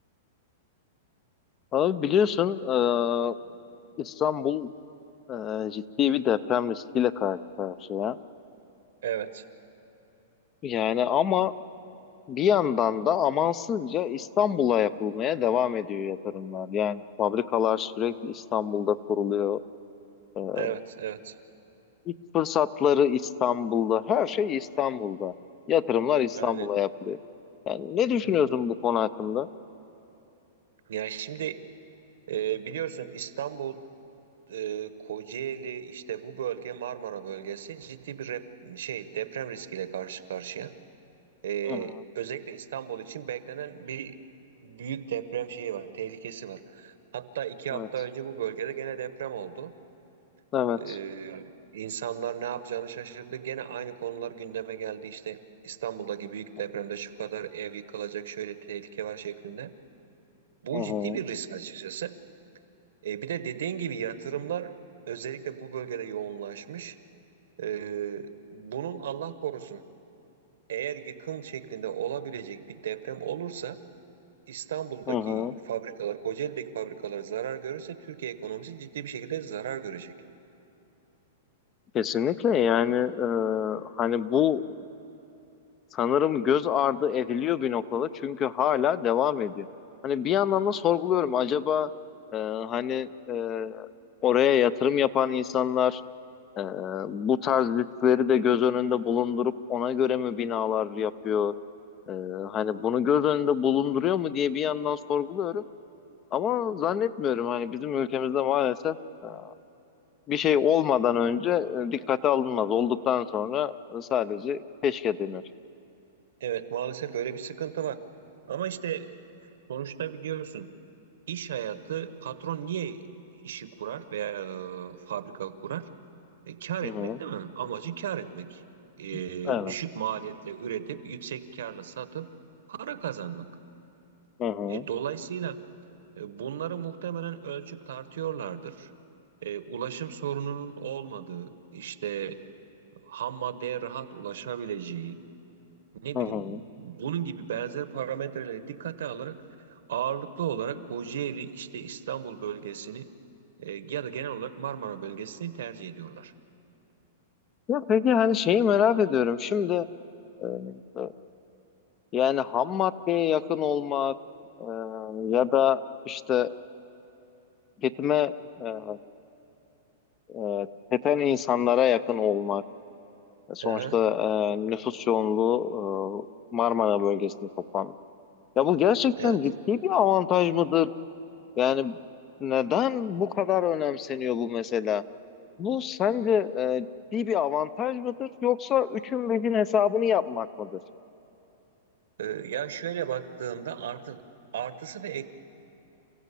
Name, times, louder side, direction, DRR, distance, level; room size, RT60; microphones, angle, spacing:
voice 1, 1.7-3.4 4.0-4.7 5.3-8.2 10.6-11.5 12.3-19.6 20.4-20.7 22.1-25.3 25.7-27.2 27.7-29.5 41.7-41.8 47.7-47.9 50.5-51.0 60.7-61.2 75.1-75.5 81.9-84.6 85.9-89.7 90.0-91.9 92.3-93.9 94.2-96.0 96.6-101.5 102.1-105.6 106.3-109.0 109.2-109.5 110.3-115.4 126.8-127.2 129.5-129.7 134.4-134.8 146.1-146.6 157.7-159.9 160.4-161.1 162.1-164.1 164.6-165.8 166.1-166.5 167.8-168.3 168.6-169.0 170.3-172.6 173.5-176.3 176.5-177.9 178.6-180.9 181.6-182.0 182.4-185.0 185.6-190.8, left 9 dB, 25° left, 17 dB, 0.6 m, -26 dB
voice 2, 9.0-9.4 20.6-21.3 26.4-26.7 28.3-28.4 30.9-31.7 32.3-33.9 34.5-40.7 41.4-44.2 44.6-49.7 50.8-59.7 60.6-62.2 63.0-64.8 65.1-67.0 67.6-69.8 70.7-73.8 74.5-80.1 116.4-118.0 118.5-119.2 119.7-120.7 121.3-123.1 123.3-125.9 126.5-128.6 129.0-132.3 132.7-133.5 134.7-135.6 136.2-138.9 139.4-142.4 143.0-145.2 146.0-149.4 149.7-153.1 153.6-156.3 173.6-174.0 179.2-179.4 192.2-194.2 194.5-195.2, right 9 dB, 80° right, 13 dB, 1.1 m, -35 dB
28.5 x 15.5 x 8.4 m, 3.0 s
hypercardioid pair, 145°, 0 cm